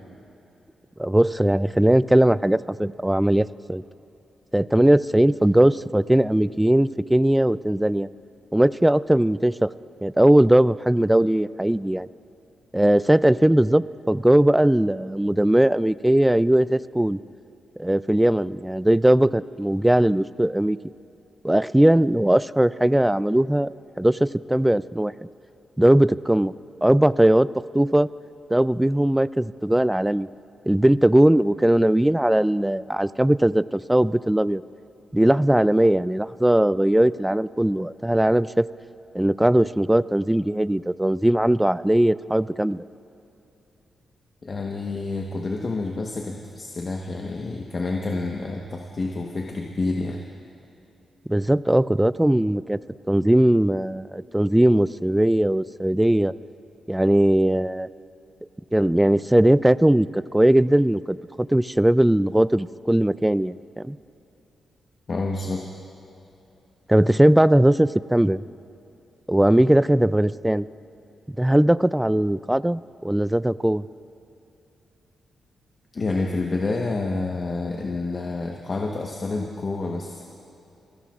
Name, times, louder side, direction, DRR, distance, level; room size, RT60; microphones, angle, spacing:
voice 1, 1.0-3.8 4.5-8.1 8.5-9.7 10.0-12.1 12.7-17.2 17.8-20.8 21.4-25.1 25.8-26.5 26.8-27.5 27.7-28.1 28.5-30.3 30.7-34.6 35.1-38.7 39.1-42.8 51.3-52.8 53.1-56.3 56.9-57.9 58.7-64.0 66.9-68.4 69.3-70.7 71.4-73.9, right 1 dB, 10° right, 18 dB, 0.3 m, -19 dB
voice 2, 44.4-50.2 65.1-65.7 75.9-80.2, left 3 dB, 45° left, 1 dB, 1.1 m, -28 dB
30.0 x 16.0 x 2.4 m, 2.9 s
supercardioid pair, 55°, 0 cm